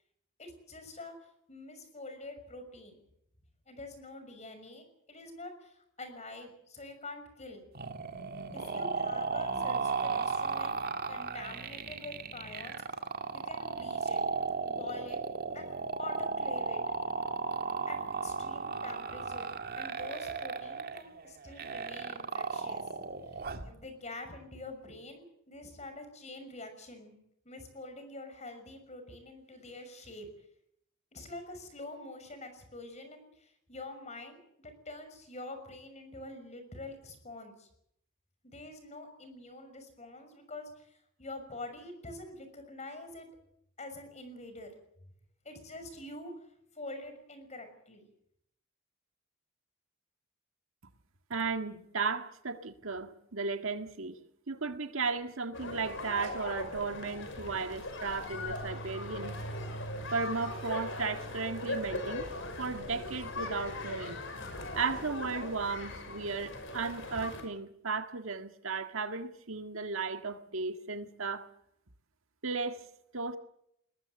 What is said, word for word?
It's just a misfolded protein. It has no D N A. It is not alive, so you can't kill. If you have a surgical instrument contaminated with prions, you can bleach it, boil it, and autoclave it at extreme temperature, and those proteins can still remain infectious. If they get into your brain, they start a chain reaction, misfolding your healthy protein into their shape. It's like a slow motion explosion in your mind that turns your brain into a literal sponge. There is no immune response because your body doesn't recognize it as an invader. It's just you folded incorrectly. And that's the kicker, the latency. You could be carrying something like that or a dormant virus trapped in the Siberian permafrost that's currently melting for decades without knowing. As the world warms, we are unearthing pathogens that haven't seen the light of day since the Pleistocene.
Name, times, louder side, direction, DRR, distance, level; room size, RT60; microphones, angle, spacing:
voice 1, 0.4-1.1 1.5-3.0 3.7-7.7 8.5-10.8 11.1-12.8 13.4-14.2 14.7-15.3 15.5-15.7 16.0-16.8 17.9-19.5 19.8-22.8 23.6-27.2 27.4-30.3 31.1-37.7 38.4-43.3 43.8-44.7 45.4-46.3 46.7-48.1, left 2 dB, 35° left, 8 dB, 6.1 m, -46 dB
sound 1, 7.7-23.7, right 4 dB, 45° right, 2.1 m, -35 dB
voice 2, 51.3-54.2 54.5-59.4 60.1-62.3 62.6-64.2 64.7-71.5 72.4-72.9 73.1-73.4, right 4 dB, 75° right, 7 dB, 1.7 m, -35 dB
sound 2, 55.5-67.4, left 2 dB, 65° left, 5.9 m, -39 dB
21.5 x 20.5 x 7.9 m, 0.73 s
head